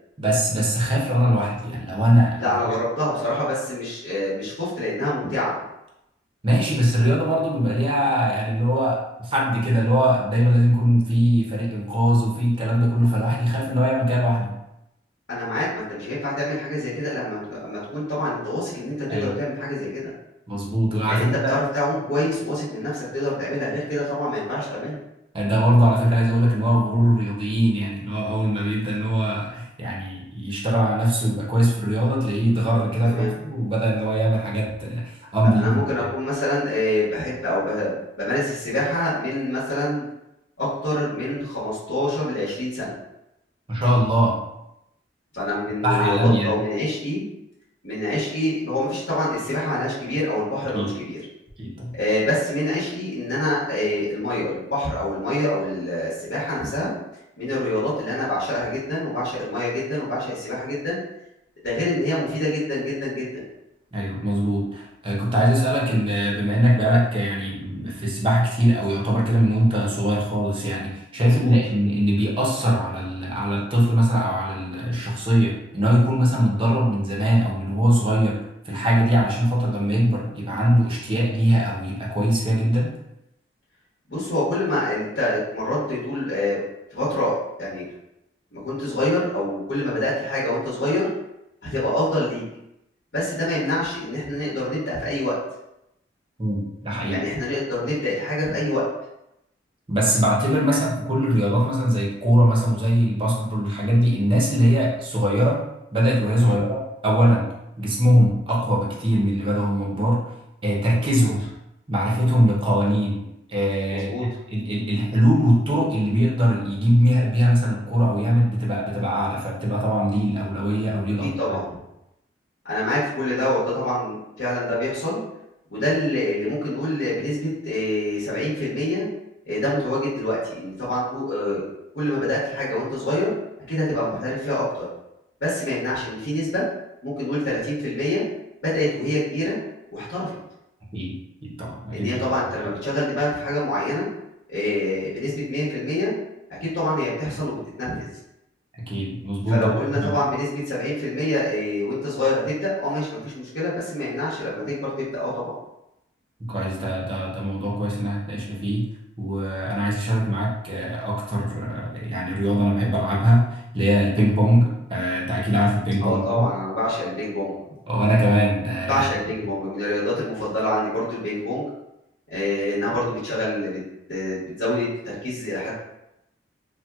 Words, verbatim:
بس بس خايف لو انا لوحدي، يعني لو انا لا انا لوحدي. جربتها بصراحة، بس مش آه، مش خفت لانها ممتعة. ماشي، بس الرياضه برضو بيبقى ليها يعني اللي هو حد كده، اللي هو دايما لازم يكون في فريق انقاذ وفي الكلام ده كله، فالواحد يخاف ان هو يعمل كده لوحده. انا معاك، ما انت مش هينفع تعمل حاجة زي كده لما ت- اما تكون طبعا انت واثق ان انت تقدر ايوه تعمل حاجة زي كده. مظبوط، وعلى يعني انت فكره بتعرف تعوم كويس وواثق من نفسك تقدر تعملها، غير كده طبعا ما ينفعش تعملها. ده برضه على فكره عايز اقول لك ان هو غرور الرياضيين، يعني ان هو اول ما بيبدا ان هو يعني يشتغل على نفسه ويبقى كويس في الرياضه تلاقيه اتغر كده في تمام. نفسه وبدا ان هو يعمل حاجات انا ممكن unbelievable. اكون مثلا آه، بحب او ب- بمارس السباحة من مثلا اكتر من خمستاشر ل عشرين سنة. ما شاء الله. فانا من سباحه رياضات او عالميه. من عشقي، من عشقي هو ما فيش طبعا، السباحة ملهاش كبير او البحر ملوش اكيد. كبير. اكيد طبعا. آه، بس من عشقي ان انا آه، الميه، البحر او الميه او ال- السباحه نفسها من الرياضات اللي انا بعشقها جدا، وبعشق الميه جدا، وبعشق السباحه جدا. ده غير ان هي مفيده جدا جدا جدا. ايوه مظبوط. آه، كنت عايز اسالك ان بما انك بقالك يعني في السباحه كتير، او يعتبر كده من وانت صغير خالص، يعني شايف ان مظبوط. ان ان بيأثر على ال- على الطفل مثلا او على ال- الشخصيه ان هو يكون مثلا متدرب من زمان او من وهو صغير في الحاجه دي، علشان خاطر لما يكبر يبقى عنده اشتياق ليها او يبقى كويس فيها جدا. بص، هو كل ما انت اتمرنت طول آه، في فتره يعني ما كنت صغير، او كل ما بدأت في حاجه وانت صغير هتبقى افضل ليك. بس ده ما يمنعش ان احنا نقدر نبدأ في اي وقت. مم. ده حقيقي. يعني احنا نقدر نبدأ الحاجه في اي وقت. بس بعتبر مثلا في كل الرياضات مثلا زي الكوره مثلا وزي الباسكت بول والحاجات دي، الناس اللي هي الصغيره بدات وهي مم. صغيره اولا جسمهم اقوى بكتير من اللي بدأوا هم كبار. آه تركيزهم، مظبوط. معرفتهم بالقوانين، آه ال- مظبوط. ال- الحلول والطرق اللي بيقدر يجيب بيها بيها مثلا الكوره او يعمل بتبقى بتبقى اعلى، فبتبقى طبعا ليه الاولويه او ليه اكيد الافضليه. طبعا. انا معاك في كل ده، وده طبعا فعلا ده بيحصل. وده اللي اللي ممكن نقول بنسبة آه، سبعين في المية آه، ده متواجد دلوقتي. ان طبعا تو- آه، كل ما بدأت حاجة وانت صغير اكيد هتبقى محترف فيها اكتر. بس ما يمنعش ان في نسبة ممكن نقول ثلاثين في المية بدأت وهي كبيرة واحترفت. اكيد اكيد طبعا لان هي اكيد. طبعا انت لما بتشغل دماغك في حاجة معينة آه، بنسبة مية في المية اكيد طبعا هي بتحصل وبتتنفذ. اكيد مظبوط ده. فلو قلنا طبعا بنسبة سبعين في المية إيه، وانت صغير هتبدأ اه ماشي مفيش مشكلة، بس ما يمنعش لما تكبر تبدأ اه طبعا. كويس، ده ده ده موضوع كويس ان احنا اتناقشنا فيه. وانا عايز اشارك معاك آه، اكتر آه، يعني رياضه انا بحب العبها اللي هي البينج بونج. آه، انت اكيد عارف البينج اه بونج طبعا. طبعا انا بعشق البينج بونج. وانا كمان آه، بعشق يعني. البينج بونج من الرياضات المفضلة عندي برضو البينج بونج. آه، لانها برضو بتشغل بت بتزود التركيز الى حد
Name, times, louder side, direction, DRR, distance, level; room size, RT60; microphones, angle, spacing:
voice 1, 0.2-2.4 6.4-14.6 19.1-19.3 20.5-21.5 25.3-35.8 43.7-44.4 45.8-46.5 50.7-50.9 51.6-52.0 63.9-78.4 78.6-82.9 96.4-97.2 99.9-105.6 105.9-107.5 107.8-110.3 110.6-111.4 111.9-113.2 113.5-121.6 140.9-141.2 141.4-142.2 148.9-150.2 156.4-158.9 159.2-166.4 167.9-169.1, equal, 30° right, -3 dB, 0.7 m, -21 dB
voice 2, 2.4-5.6 15.3-20.1 21.1-25.0 33.0-33.4 35.4-40.0 40.6-42.9 45.3-47.2 47.8-51.2 52.0-56.9 57.4-61.0 61.6-63.4 71.2-71.5 84.1-86.6 86.9-87.3 87.6-87.9 88.5-91.1 91.6-92.4 93.1-95.3 97.1-98.8 106.4-106.6 111.0-111.3 113.9-114.2 121.2-121.8 122.6-125.2 125.7-129.1 129.4-131.6 131.9-133.3 133.7-134.8 135.4-136.6 137.0-138.2 138.6-139.6 139.9-140.4 141.9-144.1 144.5-146.1 146.7-148.1 149.5-155.5 166.0-167.6 168.9-171.7 172.3-173.8 174.1-175.7, left 1 dB, 70° left, -10 dB, 1.2 m, -26 dB
4.3 x 2.2 x 2.3 m, 0.85 s
head